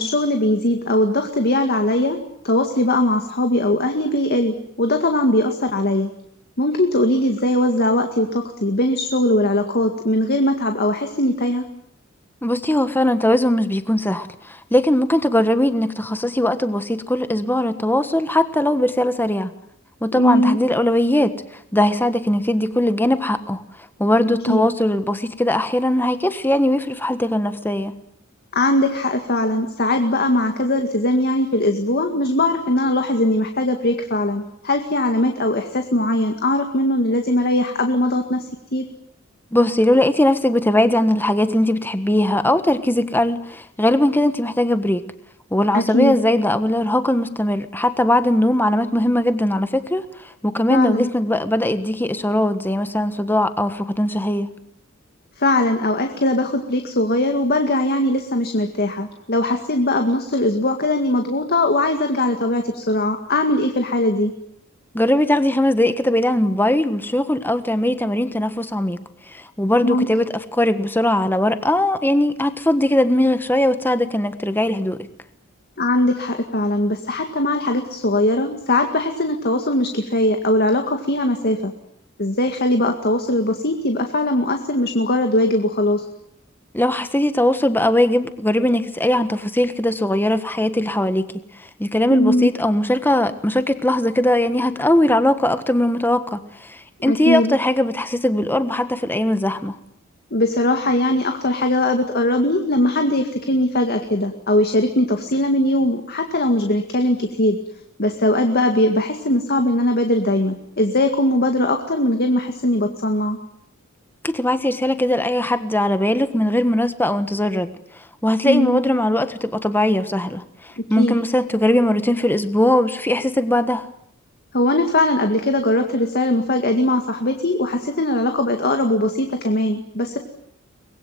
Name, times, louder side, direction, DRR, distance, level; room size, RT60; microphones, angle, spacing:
voice 1, 0.0-2.2 2.4-6.1 6.6-11.6 20.1-20.6 24.5-24.7 28.5-38.5 38.7-38.8 45.7-46.2 50.7-51.1 55.4-64.3 69.8-70.1 75.8-81.7 82.2-86.0 92.1-92.5 97.0-97.6 100.3-107.6 108.0-113.4 118.4-118.8 121.0-121.2 124.5-130.2, left 1 dB, 50° left, 5 dB, 2.1 m, -20 dB
voice 2, 12.4-19.5 20.0-21.3 21.7-23.6 24.0-27.9 39.5-45.1 45.5-50.0 50.4-54.5 64.9-69.0 69.3-75.1 86.7-91.3 91.8-96.4 96.7-99.8 114.2-117.7 118.2-120.4 120.9-123.9, left 1 dB, 10° left, 10 dB, 1.4 m, -20 dB
24.0 x 21.0 x 9.2 m, 0.72 s
head